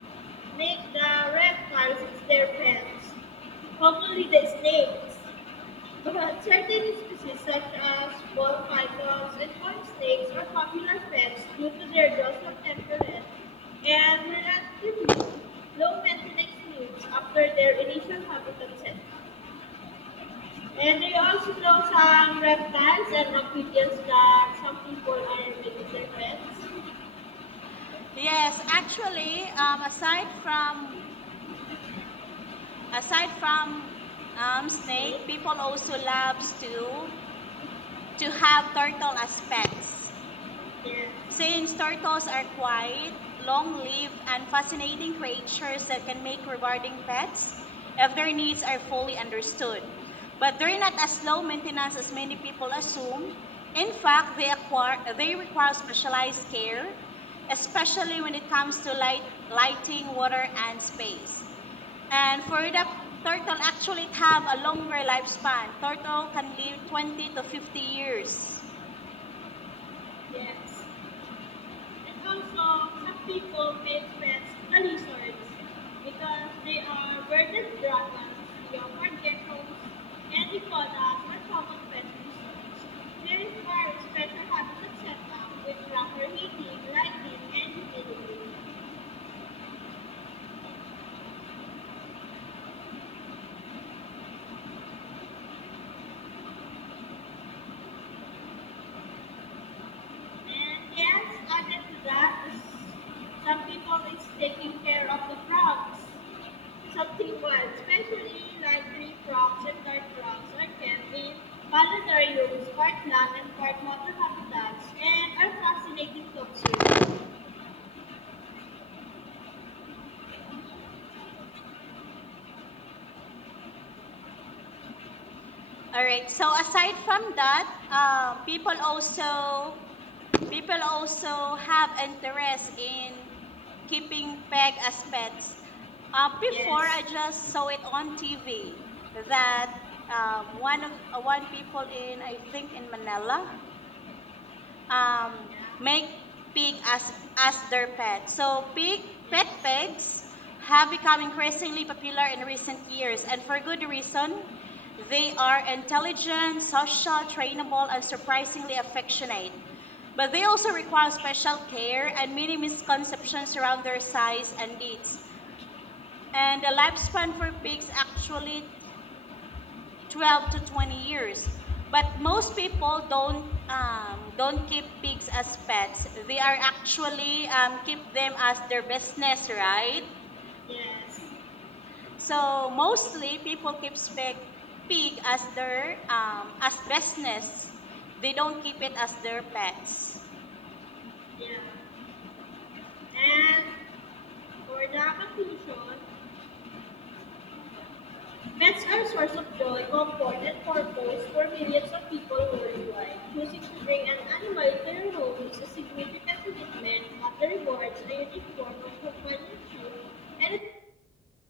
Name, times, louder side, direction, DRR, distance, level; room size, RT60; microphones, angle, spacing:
voice 1, 0.6-1.9 2.3-2.8 3.8-4.9 6.1-6.8 7.5-8.1 8.4-9.2 9.6-9.7 10.0-10.2 10.6-11.3 11.9-12.3 13.9-14.6 15.8-16.1 17.4-17.8 20.8-21.4 21.6-23.4 23.8-24.5 25.1-25.5 25.9-26.3 35.0-35.2 40.9-41.1 72.3-72.9 73.6-74.4 74.7-74.9 76.2-76.4 76.7-78.0 79.2-79.3 80.3-80.4 80.7-81.1 81.5-81.6 83.3-83.4 83.7-83.9 84.2-84.3 84.5-84.6 85.9-86.0 87.0-87.1 87.5-87.6 100.5-101.2 101.5-101.6 102.1-102.3 103.5-103.6 103.9-104.0 104.9-105.2 105.5-105.7 107.4-108.0 108.6-108.8 109.3-109.5 109.9-110.0 110.8-111.0 111.7-112.5 112.8-113.3 113.6-113.7 114.2-114.3 114.5-114.7 115.0-115.7 136.5-136.7 193.2-193.6 194.9-195.1 198.6-199.3 199.6-200.3 200.7-201.5 201.7-201.8 202.3-202.7 203.9-204.2 204.6-204.7 205.2-205.3 206.9-207.0 207.7-207.8 210.4-210.6, left 4 dB, 40° left, 7 dB, 1.8 m, -24 dB
voice 2, 27.7-31.0 32.9-34.0 34.4-37.1 38.2-40.1 41.3-43.1 43.4-53.3 53.7-56.9 57.5-59.2 59.5-61.8 62.1-62.9 63.2-68.6 116.8-117.0 125.9-129.7 130.5-133.3 133.9-135.7 136.1-138.8 139.1-139.7 140.1-143.6 144.9-145.5 145.8-146.0 146.5-147.1 147.4-149.0 149.3-159.5 159.8-165.2 166.3-168.9 170.1-171.5 171.9-180.0 182.2-184.3 184.9-190.2, left 1 dB, 10° left, 10 dB, 2.8 m, -28 dB
22.5 x 20.0 x 8.3 m, 0.83 s
supercardioid pair, 60°, 16 cm